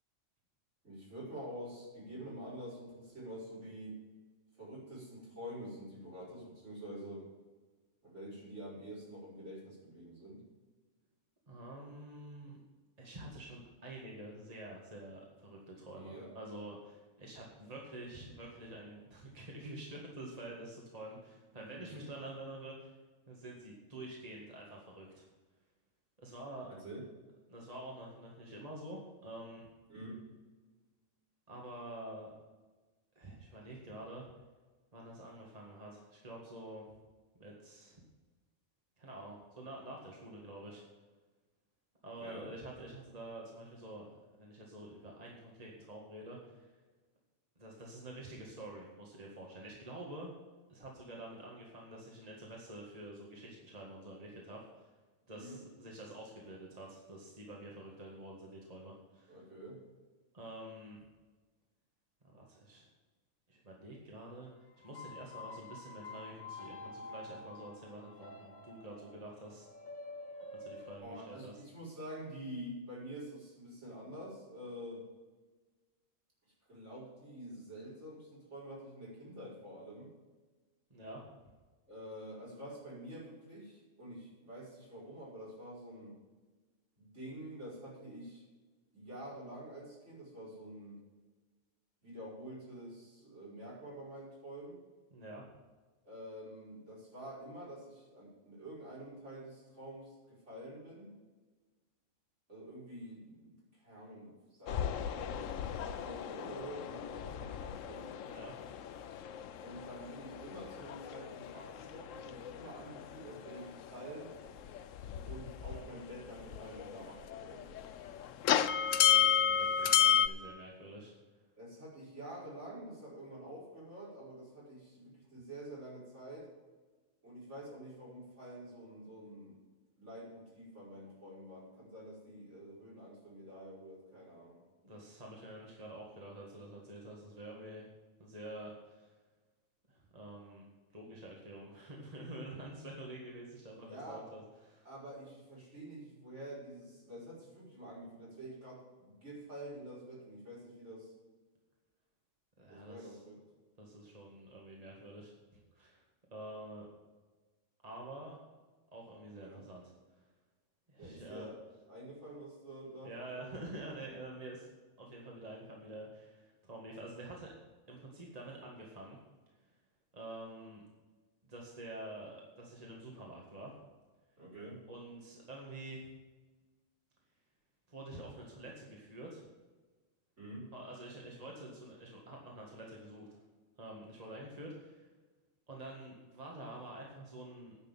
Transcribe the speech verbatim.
Mich würde mal aus gegebenem Anlass interessieren, was so die verrücktesten Träume sind, die du hattest, beziehungsweise welche die am ehesten noch im Gedächtnis geblieben sind. Ähm, ich hatte schon einige sehr, sehr verrückte Träume. Ja. Also ich habe wirklich, wirklich ein gestörtes Verhältnis zu Träumen. Weil wenn ich mich daran erinnere, dann sind sie durchgehend einfach verrückt. Es war, Erzähl. das war auch noch, noch nicht immer so. Ähm, Mhm. aber ich überlege gerade, wann das angefangen hat. Ich glaube so mit, keine Ahnung, so nach, nach der Schule, glaube ich. Aber Ja. ich hatte, ich hatte da zum Beispiel so, wenn ich jetzt so über einen konkreten Traum rede, das, das ist eine richtige Story, musst du dir vorstellen. Ich glaube, es hat sogar damit angefangen, dass ich ein Interesse für so Geschichtenschreiben und so entwickelt habe, dass Mhm. sich das ausgebildet hat, dass die bei mir verrückter geworden sind, die Träume. Okay. Ähm, na, warte, ich, ich überlege gerade, ich muss den erstmal noch so ein bisschen mental rekonstruieren. Kannst du vielleicht erstmal so erzählen, was du gerade so gedacht hast, als du die Frage Oh, gestellt also hast? ich muss sagen, die, bei mir ist es ein bisschen anders. Äh, ich glaube, die seltsamsten Träume hatte ich in der Kindheit vor allem. Ja, Äh, also war es bei mir wirklich, und ich weiß nicht warum, aber das war so ein Ding, das hatte ich jahrelang als Kind. Das war so ein wiederholtes äh, Merkmal bei meinen Träumen. ja, Ähm, das war immer, dass ich an in irgendeinem Teil des Traums gefallen bin. Also irgendwie, keine Ahnung, sei es jetzt auf den Fußboden oder ja. und dann bin ich immer zu einer Zeit aufgewacht. Ich habe mich immer angefühlt, als wäre ich gefallen und auf mein Bett dann gefallen und da wach geworden. Das ist wirklich irgendwie sehr merkwürdig. Das hatte ich jahrelang, das hat irgendwann aufgehört, aber das hatte ich wirklich eine sehr, sehr lange Zeit. Und ich weiß auch nicht, warum Fallen so ein, so ein Leitmotiv bei meinen Träumen war. Kann sein, dass die äh, Höhenangst von mir daher rührt, keine Ahnung. Das habe ich mir nämlich gerade auch gedacht, als du das erzählt hast. Das wäre irgendwie eine sehr ähm, logische Erklärung, als wenn du regelmäßig davon geträumt Ja, hast. aber ich verstehe nicht, woher dieses, weil es hat sich wirklich mal angefühlt, als wäre ich gerade gefallen in das Bett und ich weiß nicht, wie das, wie das Ja, woher das das, rückt. das ist schon irgendwie merkwürdig. Äh, aber auch irgendwie sehr interessant. Ja, Ich, ist äh, dir eingefallen, was du da ja, für ja, Träume ja, nee, hattest? äh, mir ist auf jeden Fall wieder eingefallen, wie der Traum lief. Also der hatte im Prinzip damit angefangen, ähm, dass der, dass ich in einem Supermarkt war Okay. und irgendwie wurde ich auf eine Toilette geführt. Mhm. Also ich, ich wollte, zu, ich habe nach einer Toilette gesucht. Ähm, ich wurde eingeführt und dann war da aber einfach so ein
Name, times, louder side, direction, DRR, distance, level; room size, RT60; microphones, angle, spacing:
voice 1, 0.8-4.0 4.6-7.3 8.0-10.4 15.8-16.3 21.9-22.0 26.7-27.0 29.9-30.2 42.2-42.5 55.3-55.6 59.3-59.8 71.0-75.0 76.7-80.1 81.9-86.1 87.0-88.4 88.9-91.0 92.0-94.8 96.0-101.1 102.5-108.1 109.6-114.3 115.3-117.7 121.6-126.5 127.2-129.6 130.0-134.6 143.7-144.3 144.9-151.1 152.7-153.4 159.4-159.6 161.0-161.6 161.9-163.6 174.4-174.8 180.4-180.7, right 1 dB, 70° right, -6 dB, 5.5 m, -48 dB
voice 2, 11.5-12.6 13.0-22.9 23.3-25.2 26.2-26.7 27.5-29.6 31.5-32.3 33.2-34.3 34.9-36.8 37.4-38.0 39.0-40.8 42.0-44.1 44.4-46.7 47.6-50.3 50.7-54.9 55.3-59.4 60.3-61.0 62.3-62.9 63.5-64.5 64.8-69.7 70.5-71.5 80.9-81.2 95.1-95.4 108.2-108.5 119.0-121.1 134.8-137.9 138.2-139.1 139.9-140.6 140.9-144.4 144.7-144.9 152.6-153.2 153.8-155.3 155.8-156.0 156.3-156.9 157.8-158.4 158.9-159.9 160.9-161.5 163.0-164.7 165.0-167.5 167.9-169.2 170.1-170.8 171.5-173.7 174.9-176.0 177.9-179.5 180.7-183.4 183.8-185.1 185.7-187.8, right 1 dB, 30° right, -2 dB, 2.0 m, -48 dB
sound 1, 64.8-71.0, left 2 dB, 35° left, 1.5 m, -48 dB
sound 2, 104.7-116.0 116.3-120.3, left 9 dB, 90° left, 1.0 m, -33 dB
10.0 x 6.6 x 9.1 m, 1.3 s
omnidirectional pair, 1.3 m